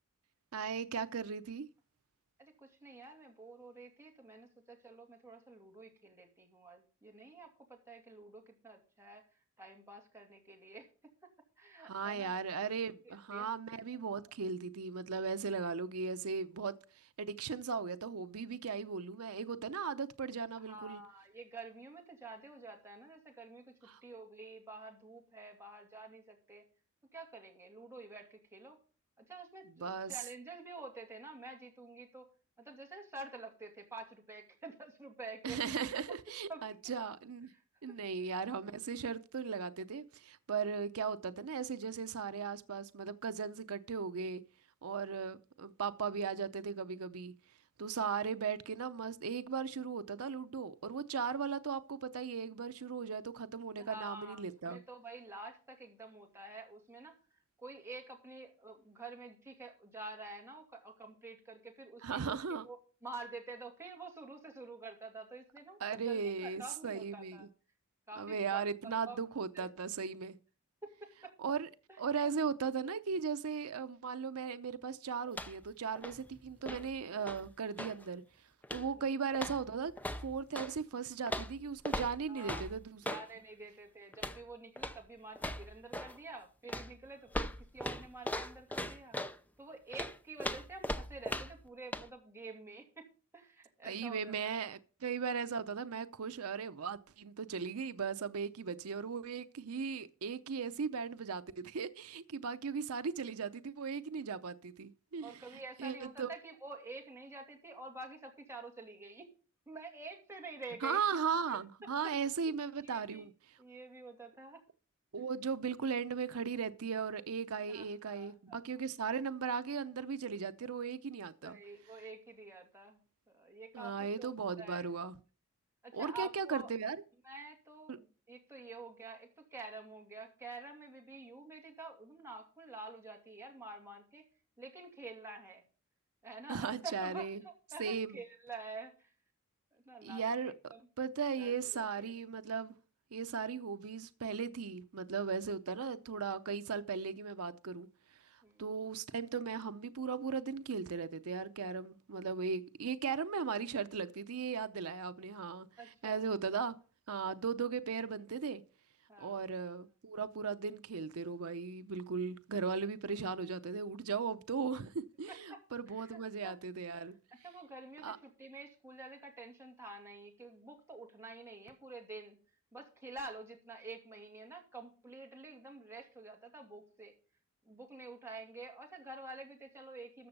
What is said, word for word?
हाय, क्या कर रही थी? अरे कुछ नहीं यार, मैं बोर हो रही थी तो मैंने सोचा चलो मैं थोड़ा सा लूडो ही खेल लेती हूँ आज। ये नहीं आपको पता है कि लूडो कितना अच्छा है टाइम पास करने के लिए। हाँ है ना, यार, अरे लूडो खेलती हाँ, है। मैं भी बहुत खेलती थी। मतलब ऐसे लगा लो कि ऐसे बहुत एडिक्शन सा हो गया था। हॉबी भी क्या ही बोलूँ मैं, एक होता है ना आदत पड़ जाना बिल्कुल। हाँ, ये गर्मियों में तो ज्यादा हो जाता है ना, जैसे गर्मी की छुट्टी हो गई, बाहर धूप है, बाहर जा नहीं सकते, तो क्या करेंगे, लूडो ही बैठ के खेलो। अच्छा, उसमें बस चैलेंजेस भी होते थे ना, मैं जीतूंगी तो मतलब जैसे शर्त लगते थे, पांच रुपए के, दस रुपए के। अच्छा, न- नहीं यार, हम ऐसे शर्त तो नहीं लगाते थे। पर क्या होता था ना, ऐसे जैसे सारे आसपास मतलब कजन्स इकट्ठे हो गए और अ, पापा भी आ जाते थे कभी कभी। तो सारे बैठ के ना मस्त, एक बार शुरू होता था लूडो, और वो चार वाला तो आपको पता ही है, एक बार शुरू हो जाए तो खत्म होने का नाम ही नहीं हाँ, लेता। उसमें तो भाई लास्ट तक एकदम होता है उसमें ना। कोई एक अपनी अ, घर में ठीक है जा रहा है ना, वो कंप्लीट करके फिर उसी में उसकी वो मार देते, तो फिर वो शुरू से शुरू करता था, तो इसलिए ना वो जल्दी अरे खत्म नहीं सही होता था। में, काफी अबे यार ब- इतना लंबा दुख होता प्रोसेस। था सही में। और और ऐसे होता था ना कि जैसे अ, मान लो मैं मेरे पास चार होती है, तो चार में से तीन तो मैंने अ, कर दी अंदर। तो वो कई बार ऐसा होता था, फोर्थ ऐसे फंस जाती थी कि उसको जाने ही नहीं हाँ, देते थे दूसरे जाने को। नहीं देते थे, जब भी वो निकले तभी मार के फिर अंदर कर दिया, फिर निकले तो फिर किसी और ने मार के अंदर कर दिया। तो वो एक की वजह से हम फंसे रहते थे पूरे मतलब गेम में। ऐसा सही हो में, जाता था। मैं कई बार ऐसा होता था, मैं खुश, अरे वाह तीन तो चली गई, बस अब एक ही बची है। और वो एक ही एक ही ऐसी बैंड बजाते थे कि बाकियों की सारी चली जाती थी, वो एक ही नहीं जा पाती थी। और कभी ऐसा भी ये होता तो था कि वो एक नहीं जाती थी और बाकी सबकी चारों चली गई। मैं एक से नहीं रह गई। हाँ हाँ हाँ, ऐसे ही मैं ये बता रही भी हूँ। ये भी होता था। वो जो बिल्कुल एंड में खड़ी रहती है और एक आए हाँ एक हाँ आए, बाकियों हाँ, के सारे नंबर आके अंदर भी चली जाती है और वो एक ही नहीं आता। सही, वो एक ही नहीं आता। हाँ, ये हाँ, काफी ये तो बहुत होता बार है। हुआ। अच्छा, और क्या क्या आपको। करते हो यार? मैं तो, एक तो ये हो गया, एक तो कैरम हो गया। कैरम में भी, भी यूं मेरी तो एकदम नाखून लाल हो जाती है यार, मार मार के, लेकिन खेलना है है ना। अच्छा, अरे सेम खेलना है ना, यार। नाखून एकदम पता है, ये दर्द हो जाते हैं। सारी मतलब ये सारी हॉबीज पहले थी। मतलब ऐसे होता है ना, थोड़ा कई साल पहले की मैं बात करूं, तो हम्म। उस टाइम तो मैं हम भी पूरा पूरा दिन खेलते रहते थे यार कैरम। मतलब एक ये कैरम में हमारी शर्त लगती थी, ये याद दिलाया आपने, हाँ। अच्छा। ऐसे होता था। हाँ, दो दो के पेयर बनते थे और हाँ, अ, पूरा पूरा दिन खेलते रहो भाई। बिल्कुल घर वाले भी परेशान हो जाते थे, उठ जाओ अब तो। पर बहुत मजे आते थे यार। अच्छा, वो गर्मियों की छुट्टी में स्कूल जाने का टेंशन था नहीं कि बुक तो उठना ही नहीं है पूरे दिन, बस खिला लो जितना, एक महीने ना कंप्लीटली एकदम रेस्ट हो जाता था बुक से। बुक नहीं उठाएंगे, और अच्छा घर वाले भी थे, चलो एक ही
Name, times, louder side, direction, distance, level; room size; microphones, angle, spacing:
voice 1, 0.5-1.7 11.8-21.0 23.8-24.0 29.8-30.2 35.4-37.5 37.8-44.4 44.8-47.3 47.8-54.8 62.0-62.7 65.8-67.5 68.2-70.4 71.4-71.7 72.0-78.2 78.7-79.9 80.2-83.2 93.8-105.5 105.8-106.3 110.8-113.6 115.1-121.6 123.7-125.2 125.9-127.0 127.9-128.0 136.5-137.4 137.8-138.2 140.0-142.7 143.1-147.9 148.6-155.7 156.0-156.8 157.1-158.6 159.2-167.2 168.0-168.2, right 6 dB, 85° right, 0.6 m, -37 dB
voice 2, 2.4-9.2 9.6-10.9 11.6-12.4 12.7-13.5 20.6-23.7 24.0-26.6 27.1-28.8 29.2-32.3 32.6-35.6 36.5-36.6 37.8-37.9 53.8-57.2 57.6-67.5 68.1-68.6 69.1-69.2 69.5-69.7 70.8-71.3 72.2-72.3 82.3-82.7 83.1-89.2 89.6-93.0 93.3-94.7 105.2-109.3 109.7-111.0 111.5-111.6 112.0-112.1 112.8-113.3 113.6-114.6 117.7-118.6 121.4-123.0 123.3-124.3 124.6-124.9 125.8-126.7 127.2-134.2 134.6-135.6 136.2-139.1 139.7-140.4 140.7-140.8 141.4-142.1 148.4-148.6 155.8-156.2 159.1-159.4 165.3-165.6 166.0-166.5 167.4-172.4 172.7-177.1 177.6-180.3, right 3 dB, 10° right, 2.5 m, -49 dB
sound 1, 75.3-75.7 76.0-78.0 78.6-79.0 79.3-80.7 81.3-83.3 84.1-84.5 84.8-85.0 85.4-86.2 86.7-89.4 89.9-91.7 91.9-92.1, left 1 dB, 5° left, 0.6 m, -40 dB
14.0 x 6.9 x 5.4 m
head